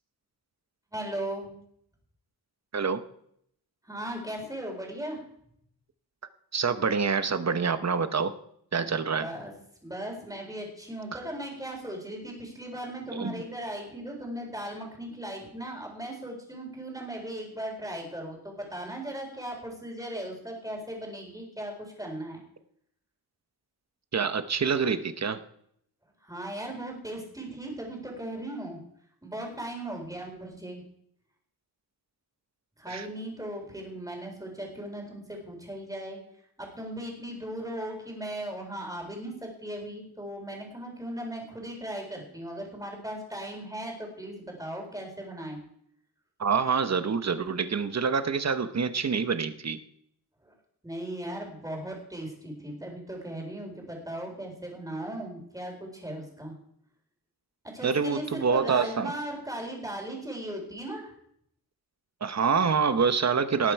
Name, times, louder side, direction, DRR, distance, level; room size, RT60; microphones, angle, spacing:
voice 1, 0.9-1.6 3.8-5.2 9.2-9.5 9.8-22.4 26.2-28.8 29.2-30.8 32.8-36.2 36.6-45.6 50.4-50.5 50.8-56.5 57.7-61.1, right 1 dB, 10° right, 0 dB, 4.0 m, -37 dB
voice 2, 6.5-8.3 8.7-9.3 11.1-11.2 13.1-13.4 24.1-25.4 32.9-33.1 46.4-49.8 57.8-59.1 62.2-63.7, right 5 dB, 40° right, 10 dB, 0.9 m, -26 dB
19.0 x 7.6 x 4.6 m, 0.69 s
wide cardioid pair, 140°, 40 cm